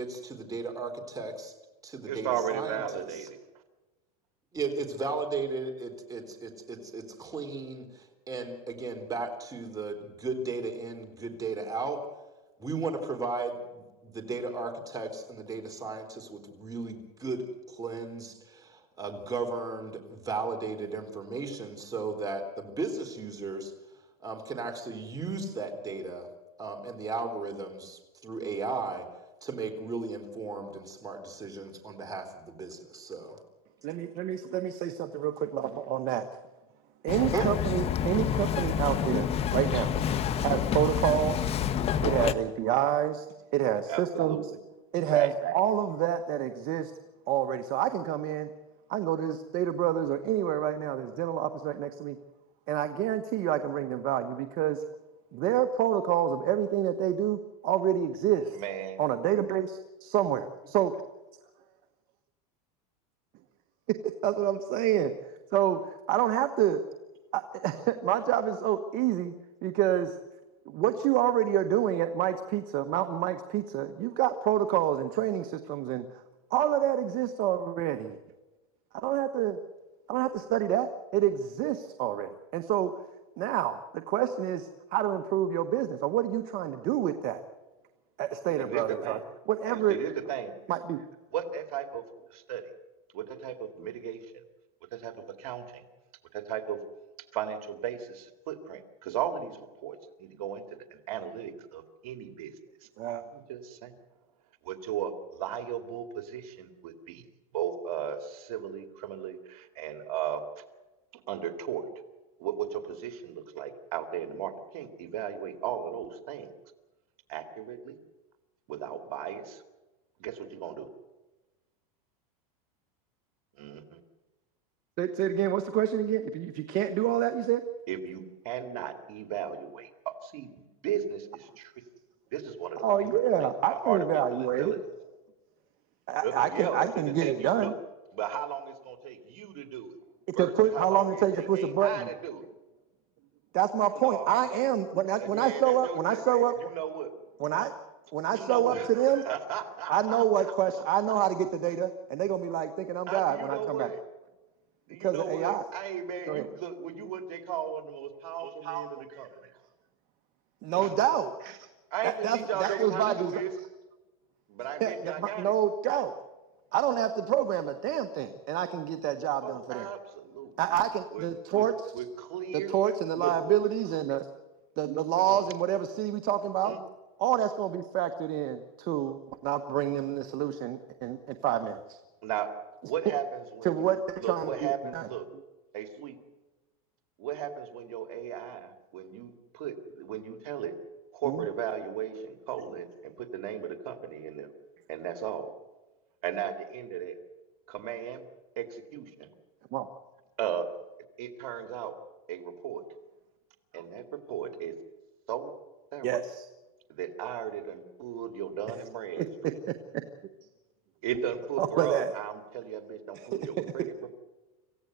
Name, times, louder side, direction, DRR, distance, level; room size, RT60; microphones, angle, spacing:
voice 1, 0.0-1.5 1.8-3.3 4.5-12.1 12.6-23.7 24.2-26.3 26.6-29.1 29.4-33.4 37.3-37.5, right 4 dB, 20° right, 4 dB, 4.0 m, -35 dB
voice 2, 2.1-3.4 43.9-44.4 45.1-45.3 58.6-59.0 88.6-89.2 89.7-90.5 91.3-92.0 92.3-92.6 93.1-94.2 94.9-95.1 95.4-95.8 96.3-96.8 97.3-100.6 100.9-102.5 103.0-103.9 104.6-107.2 107.5-110.4 111.3-111.9 112.4-116.5 117.3-118.0 118.7-119.6 120.2-120.9 123.6-124.0 127.9-131.7 132.3-133.1 133.4-134.1 134.6-134.8 136.2-136.8 137.2-137.7 138.1-139.9 140.4-142.5 144.0-144.7 145.2-146.2 146.7-147.1 148.3-150.5 153.1-154.0 154.9-159.3 160.7-160.9 161.9-163.5 164.5-165.5 169.4-170.5 171.1-171.2 171.5-171.6 171.9-172.8 173.2-173.5 175.3-175.4 176.6-176.8 182.2-182.5 182.8-185.2 185.7-186.2 187.2-190.7 191.1-194.5 194.9-195.5 196.2-197.1 197.7-198.2 198.6-199.3 200.4-200.7 201.2-201.9 202.3-202.8 203.7-204.0 204.3-204.7 205.3-205.5 205.9-206.2 206.9-209.5 211.0-213.9, right 10 dB, 70° right, 7 dB, 2.4 m, -35 dB
voice 3, 33.8-36.3 37.0-39.9 40.4-41.5 42.0-43.3 43.5-44.5 44.9-46.9 47.3-48.5 48.9-52.2 52.7-54.8 55.3-58.6 59.0-60.9 64.2-65.1 65.5-66.8 67.3-69.3 69.6-70.2 70.6-76.0 76.5-78.2 78.9-79.6 80.1-82.9 83.4-87.4 88.2-89.2 89.5-90.0 90.7-91.0 103.0-103.2 125.0-127.6 132.8-134.8 136.1-137.7 140.3-142.1 143.5-146.7 147.4-147.7 148.1-149.2 149.9-153.9 155.0-155.6 156.3-156.5 158.4-159.2 160.6-161.7 162.0-163.7 164.8-166.1 166.7-169.9 170.6-172.0 172.5-174.3 174.8-176.7 177.2-179.2 179.4-182.0 183.6-185.1 191.2-191.4 199.7-199.9 203.7-203.8 206.0-206.5 209.2-209.3 211.6-212.1 213.1-213.7, right 11 dB, 50° right, 8 dB, 1.3 m, -28 dB
Bird vocalization bird call bird song, 37.1-42.3, left 9 dB, 30° left, 1.1 m, -28 dB
26.5 x 16.0 x 8.1 m, 1.1 s
supercardioid pair, 125°, 19 cm